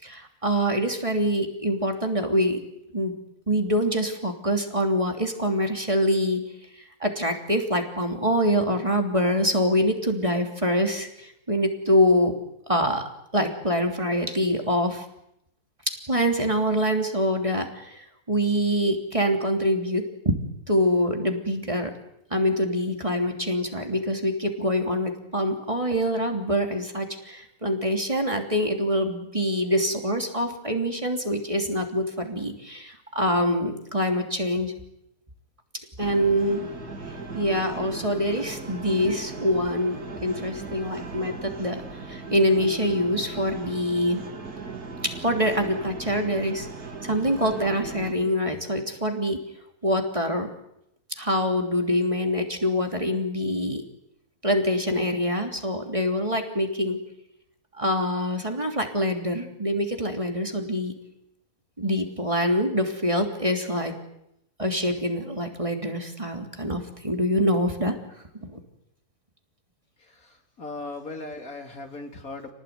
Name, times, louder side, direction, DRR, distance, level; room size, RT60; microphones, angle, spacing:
voice 1, 0.0-2.6 2.9-3.1 3.5-6.4 7.0-12.3 12.7-13.0 13.3-15.0 16.1-20.4 20.7-21.9 22.3-34.7 36.0-36.7 37.3-44.2 45.0-46.7 47.0-49.4 49.8-50.5 51.2-53.9 54.4-57.0 57.8-60.9 61.8-63.9 64.6-67.9 68.3-68.6, equal, 20° right, 3 dB, 3.2 m, -25 dB
sound 1, 36.0-48.1, right 4 dB, 80° right, 3.4 m, -38 dB
voice 2, 70.0-72.5, left 2 dB, 65° left, 4 dB, 3.6 m, -38 dB
29.0 x 19.5 x 9.6 m, 0.79 s
omnidirectional pair, 1.6 m